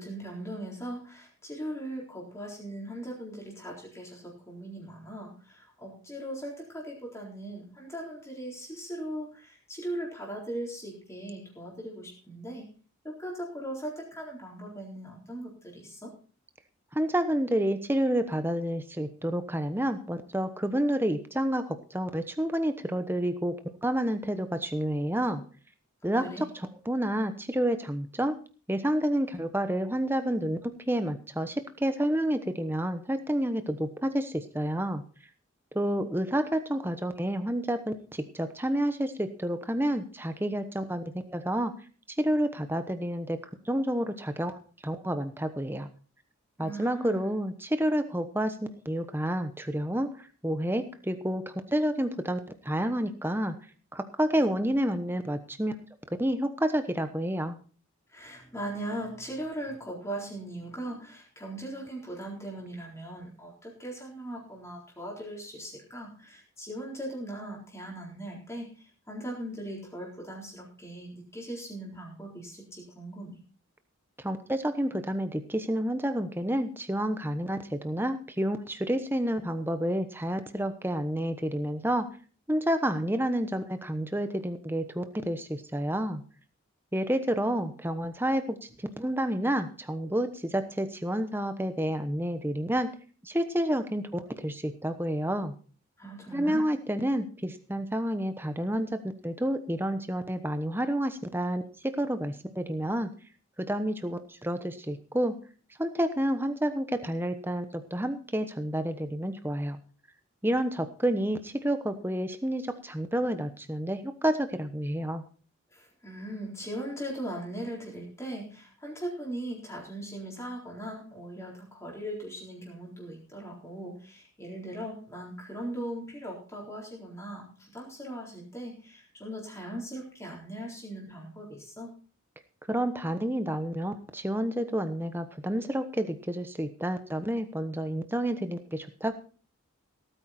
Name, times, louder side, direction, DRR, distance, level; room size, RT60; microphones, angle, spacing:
voice 1, 0.0-12.7 13.0-16.1 26.2-26.4 46.6-47.3 58.1-68.7 69.1-73.4 96.0-96.7 115.7-131.9, right 1 dB, 15° left, -2 dB, 4.0 m, -39 dB
voice 2, 16.9-23.5 23.8-25.4 26.0-26.5 26.8-28.4 28.7-35.0 35.7-41.7 42.2-43.4 43.6-45.9 46.6-53.5 53.9-55.7 56.2-57.6 74.2-82.1 82.5-86.2 86.9-92.9 93.2-95.5 96.3-103.1 103.6-105.3 105.8-109.8 110.4-115.2 132.7-139.2, right 1 dB, 10° right, 9 dB, 1.1 m, -29 dB
17.5 x 9.1 x 4.3 m, 0.38 s
head